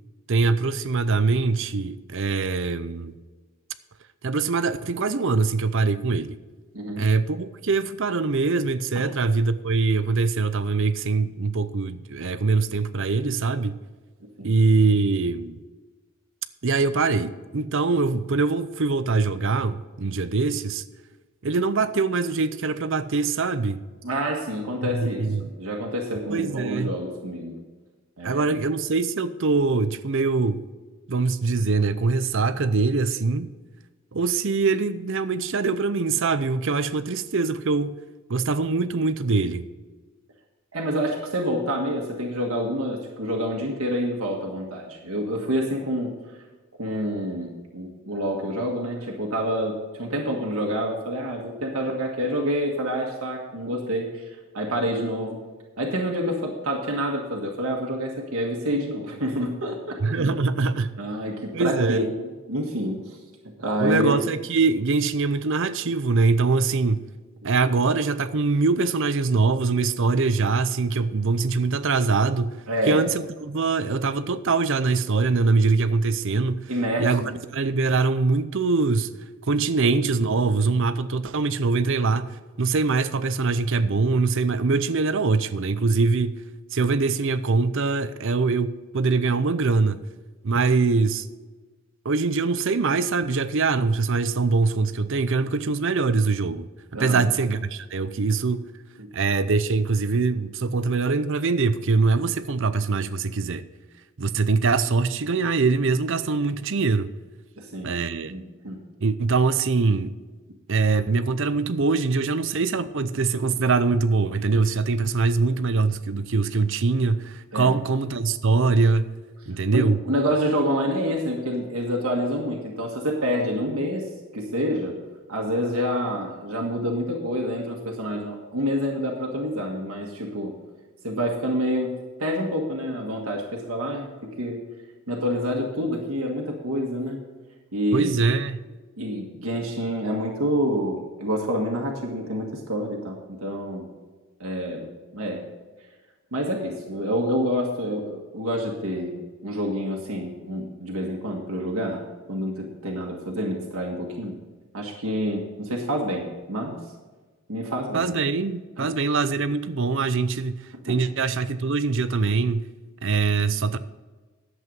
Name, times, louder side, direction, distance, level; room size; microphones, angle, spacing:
voice 1, 0.3-3.1 4.2-6.4 7.0-13.8 14.4-15.6 16.6-20.8 21.4-23.8 24.8-25.5 26.3-26.9 28.2-30.6 31.1-33.5 34.1-38.0 38.3-39.7 60.0-61.0 61.5-62.1 63.8-67.1 67.4-76.6 77.0-77.2 77.5-79.1 79.5-86.4 86.7-90.0 90.4-91.3 92.0-98.7 99.1-103.6 104.2-107.1 107.8-108.3 109.0-110.2 110.7-120.0 137.9-138.6 157.9-160.6 160.8-162.7 163.0-163.8, right 4 dB, 60° right, 0.6 m, -23 dB
voice 2, 6.7-7.1 14.4-14.5 24.0-27.6 28.2-28.5 40.7-46.1 46.8-55.4 55.8-60.4 61.0-62.2 62.5-63.2 63.6-64.2 72.7-73.0 76.7-77.4 96.9-97.3 99.0-99.1 107.6-108.0 108.3-108.8 117.5-117.7 119.7-125.0 125.3-130.6 131.0-134.6 135.1-137.2 137.7-138.1 139.0-143.9 144.4-144.9 145.1-145.4 146.3-152.0 152.3-154.3 154.7-156.8 157.5-158.2 158.8-158.9 160.9-161.0, equal, 80° right, 1.6 m, -27 dB
11.0 x 7.9 x 5.4 m
head